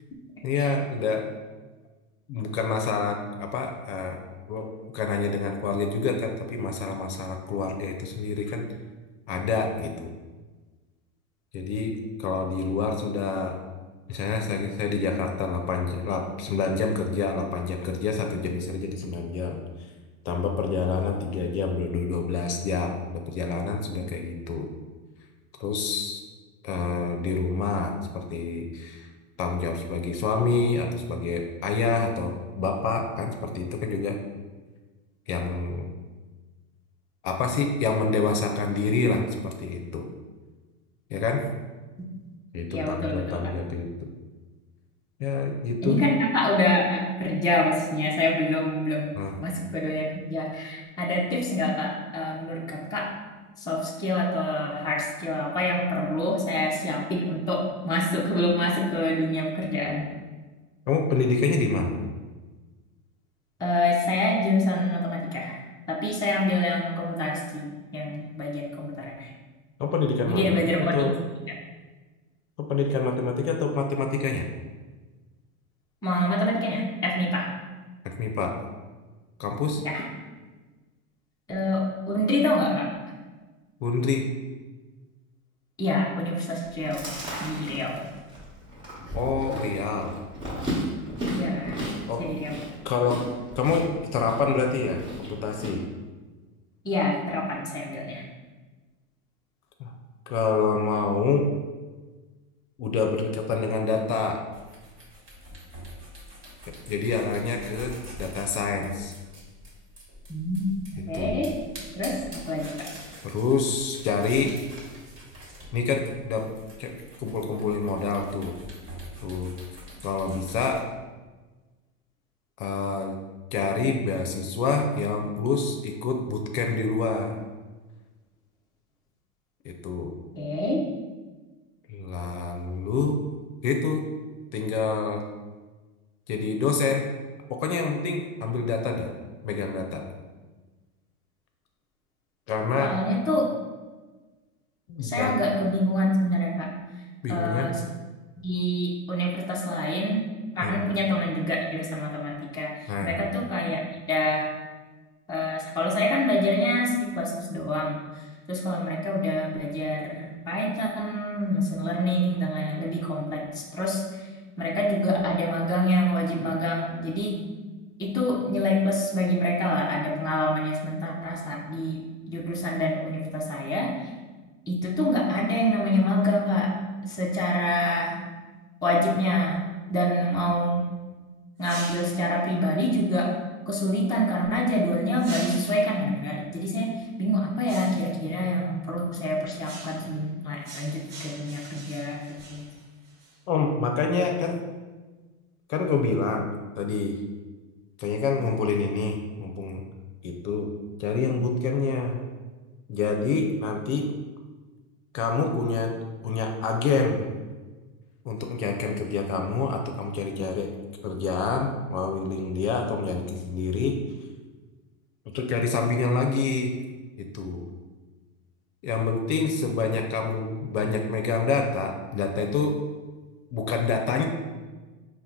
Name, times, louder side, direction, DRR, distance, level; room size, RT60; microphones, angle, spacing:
voice 1, 0.4-1.3 2.3-4.2 4.5-8.7 9.3-10.1 11.5-11.9 12.2-13.6 14.1-19.6 20.2-24.7 25.6-26.2 26.6-29.1 29.4-34.2 35.3-35.9 37.2-40.0 41.1-41.4 42.5-43.9 45.2-46.0 49.2-49.3 60.9-62.0 69.8-71.2 72.6-74.5 78.0-78.6 79.4-79.8 83.8-84.3 89.1-90.1 92.1-92.3 92.8-93.3 93.6-95.8 99.8-99.9 100.3-101.5 102.8-104.4 106.9-109.1 111.1-111.4 113.2-114.5 115.7-116.5 116.8-118.6 119.2-119.5 120.0-120.9 122.6-123.2 123.5-127.3 129.6-130.1 131.9-133.2 133.6-134.1 134.5-135.2 136.3-137.1 137.5-139.1 139.4-140.1 142.5-143.0 144.9-145.3 147.2-147.7 150.6-150.8 152.9-153.1 193.5-194.6 195.7-197.2 198.0-199.8 200.2-200.7 201.0-202.2 202.9-204.1 205.1-206.0 206.2-207.3 208.2-210.8 211.0-214.0 215.3-216.7 217.2-217.7 218.8-222.8 223.5-224.3, left 4 dB, 55° left, 4 dB, 0.6 m, -27 dB
voice 2, 42.7-43.5 45.8-53.1 53.6-60.1 63.6-65.6 65.9-69.3 70.3-71.0 76.0-77.5 79.8-80.1 81.5-82.9 85.8-87.1 87.4-88.1 91.3-91.8 92.2-92.6 96.8-98.2 110.3-110.7 110.9-111.5 111.9-112.9 130.4-130.9 142.8-143.5 145.0-146.7 147.3-147.8 148.4-150.3 150.6-153.8 154.1-154.5 155.3-164.3 164.6-167.4 168.0-174.1 174.7-176.8 177.0-178.2 178.8-179.6 179.9-180.9 181.6-183.3 183.7-192.7, left 1 dB, 10° left, -3 dB, 0.6 m, -26 dB
Chewing mastication, 86.7-95.7, equal, 10° right, 1.2 m, -35 dB
sound 1, 104.5-120.8, equal, 30° right, 1.4 m, -44 dB
Brushes Reverb, 181.6-182.3 185.2-185.9 187.7-188.2 189.6-190.2 190.6-193.4, right 3 dB, 70° right, 1.0 m, -43 dB
4.3 x 2.2 x 3.7 m, 1.3 s
hypercardioid pair, 105°, 41 cm